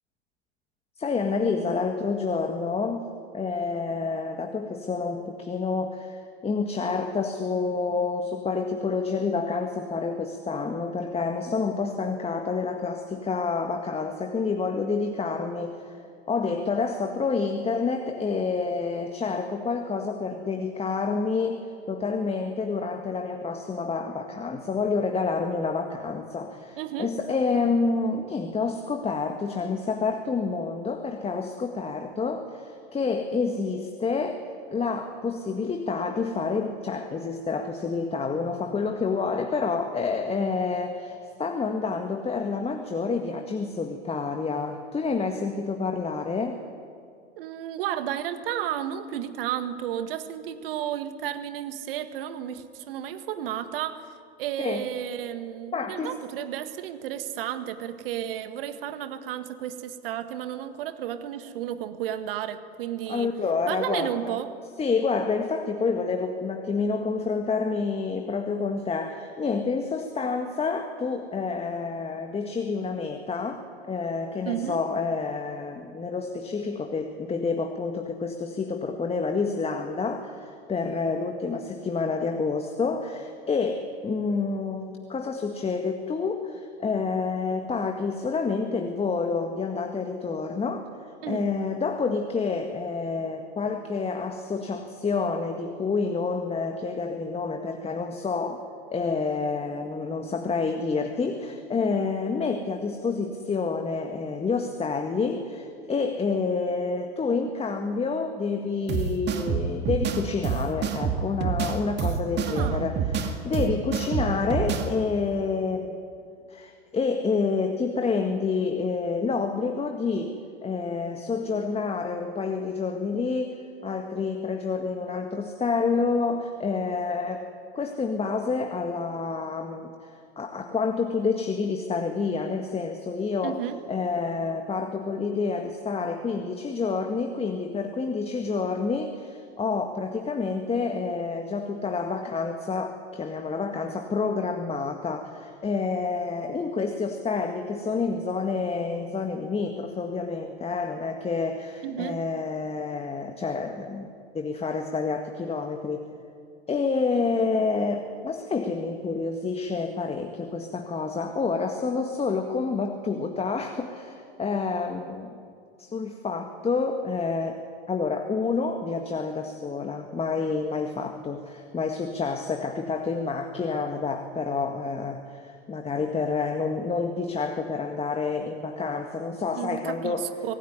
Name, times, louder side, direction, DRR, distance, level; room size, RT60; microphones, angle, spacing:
voice 1, 1.0-3.1 3.3-15.9 16.3-34.4 34.7-46.6 54.6-54.9 55.7-56.1 63.1-64.4 64.8-90.9 91.3-98.6 98.9-116.0 116.5-120.4 120.6-123.6 123.8-127.4 127.7-133.6 133.9-156.1 156.7-165.3 165.8-180.3, left 4 dB, 20° left, 5 dB, 1.8 m, -28 dB
voice 2, 26.8-27.1 47.4-54.1 54.4-63.3 63.7-64.5 74.4-74.8 91.2-91.5 112.5-113.0 133.4-133.8 151.8-152.2 179.5-180.5, right 11 dB, 60° right, 10 dB, 1.7 m, -32 dB
sound 1, 108.9-114.9, right 6 dB, 35° right, 2.4 m, -27 dB
25.5 x 18.0 x 9.7 m, 2.3 s
figure-of-eight pair, 80°, 32 cm